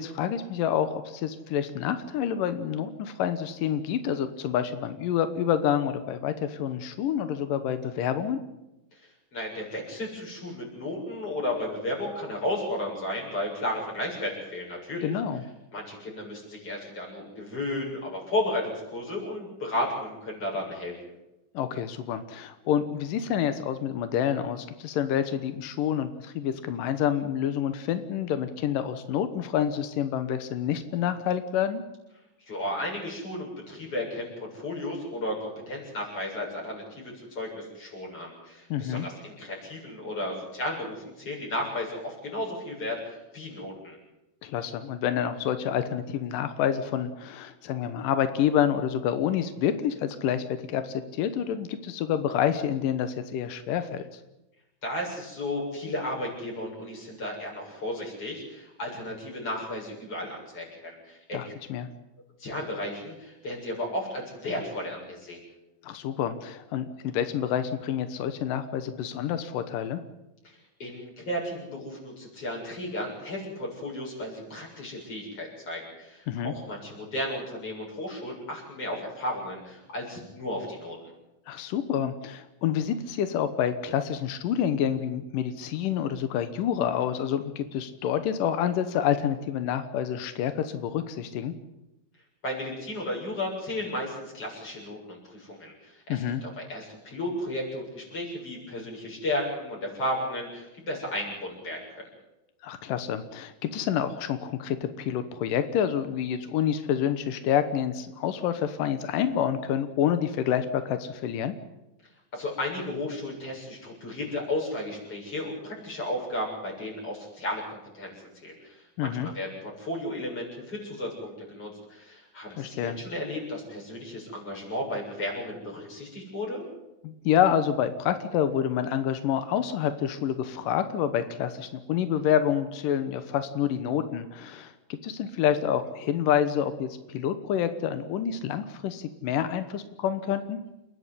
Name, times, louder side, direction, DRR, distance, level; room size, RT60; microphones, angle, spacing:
voice 1, 0.0-8.4 15.0-15.4 21.5-31.8 38.7-39.1 44.4-54.0 61.3-61.9 65.8-70.0 76.3-76.5 81.5-91.5 96.1-96.4 102.6-111.6 119.0-119.3 122.6-123.0 127.0-140.6, left 9 dB, 80° left, 11 dB, 1.9 m, -28 dB
voice 2, 9.3-15.1 15.7-20.9 32.4-44.0 54.8-61.4 62.4-65.4 70.4-81.0 92.4-102.1 112.3-118.1 118.4-126.6, left 1 dB, 30° left, -2 dB, 8.1 m, -34 dB
29.0 x 11.0 x 9.8 m, 0.95 s
omnidirectional pair, 5.6 m